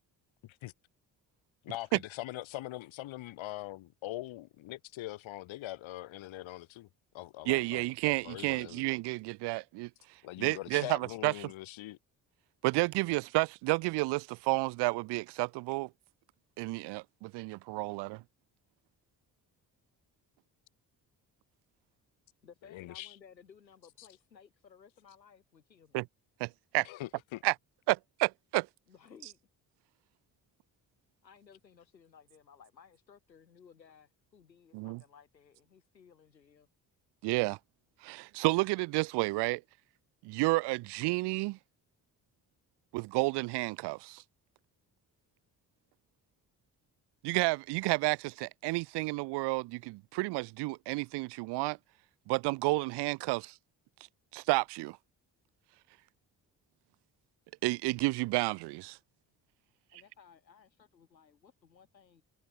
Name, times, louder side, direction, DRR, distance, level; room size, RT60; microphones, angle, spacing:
voice 1, 1.6-6.9 7.1-8.8 10.2-12.0 22.7-23.2 24.0-24.1 26.8-27.4, left 16 dB, 65° left, 4.4 m, -42 dB
voice 2, 7.5-9.9 10.4-11.5 12.6-15.9 16.6-18.2 25.9-26.0 26.4-26.9 27.4-27.5 27.9-28.7 34.7-35.0 37.2-37.6 38.0-39.6 40.2-41.6 42.9-44.2 47.2-51.8 52.3-53.5 54.3-55.0 57.6-59.0, right 23 dB, 55° right, 0.5 m, -31 dB
voice 3, 22.4-26.0 28.9-29.4 31.2-36.7 59.9-62.2, left 7 dB, 90° left, 6.6 m, -59 dB
open air
figure-of-eight pair, 40°, 49 cm